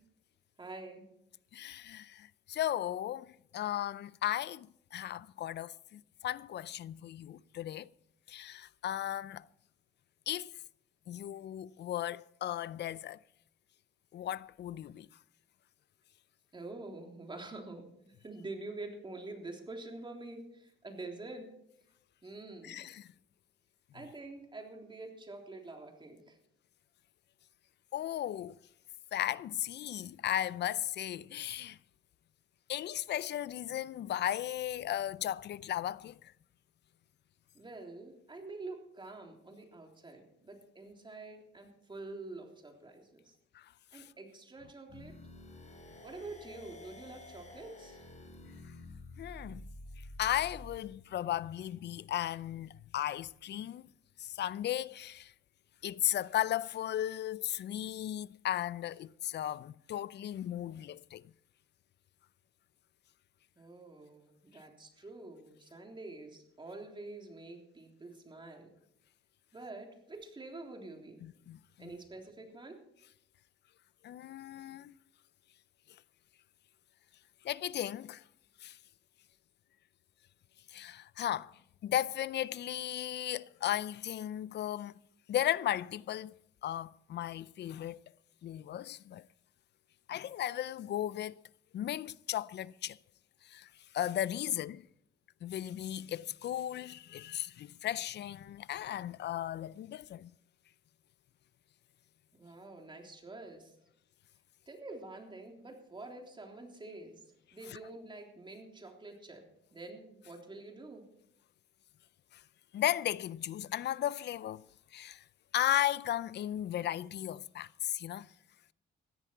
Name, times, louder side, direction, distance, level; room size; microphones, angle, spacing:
voice 1, 0.6-1.1 16.5-21.5 22.2-22.8 23.9-26.4 37.5-43.4 43.9-45.1 46.0-48.0 63.6-68.7 69.5-71.2 71.8-72.8 102.3-103.8 104.7-107.2 107.5-109.4 109.7-111.1, right 2 dB, 25° right, 3.4 m, -47 dB
voice 2, 1.5-7.9 8.3-9.5 10.3-10.5 11.1-13.2 14.1-15.1 22.6-23.1 27.9-28.6 29.1-31.8 32.7-36.3 43.5-44.1 49.2-49.6 50.0-53.9 54.2-55.3 55.8-61.2 71.2-71.9 74.0-74.9 77.4-78.2 78.6-78.8 80.7-85.0 85.3-88.0 88.4-89.3 90.1-91.3 91.7-93.0 93.4-94.9 95.4-100.3 107.7-107.8 112.3-112.4 112.7-114.6 114.9-115.2 115.5-118.3, left 12 dB, 60° left, 0.5 m, -36 dB
sound 1, 44.9-50.8, left 1 dB, 35° left, 5.3 m, -50 dB
16.5 x 13.0 x 4.6 m
cardioid pair, 90°, 20 cm